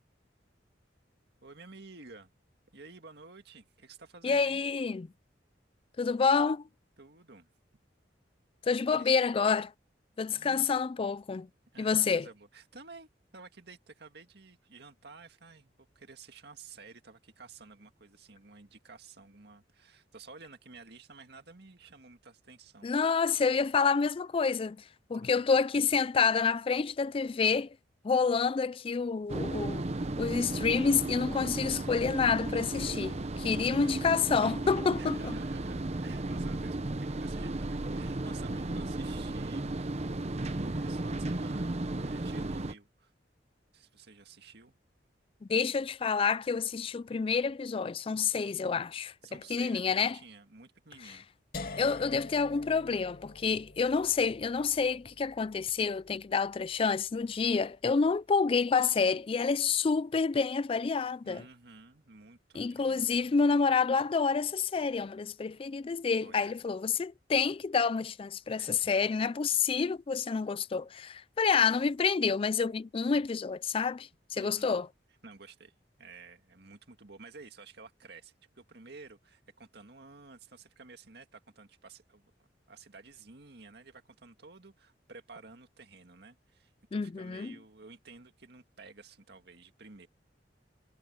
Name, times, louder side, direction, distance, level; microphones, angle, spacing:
voice 1, 1.4-2.3 2.7-4.6 7.0-7.5 9.0-9.1 10.3-10.7 11.7-23.3 25.2-25.3 33.5-34.0 35.0-35.8 36.0-39.7 40.2-41.7 42.0-43.1 43.7-44.7 49.2-51.3 61.2-63.3 66.2-66.7 68.6-68.9 74.4-74.8 75.2-82.3 82.7-90.1, right 4 dB, 65° right, 2.1 m, -52 dB
voice 2, 4.2-5.1 6.0-6.6 8.7-9.7 10.2-11.5 11.8-12.3 22.8-24.8 25.1-27.7 28.0-29.8 30.2-35.3 45.4-49.1 49.5-50.2 51.1-51.2 51.8-61.4 62.5-74.9 86.9-87.5, left 5 dB, 30° left, 0.3 m, -28 dB
sound 1, 29.3-42.7, right 2 dB, 40° right, 0.9 m, -34 dB
sound 2, 51.5-57.5, left 3 dB, 55° left, 2.3 m, -47 dB
head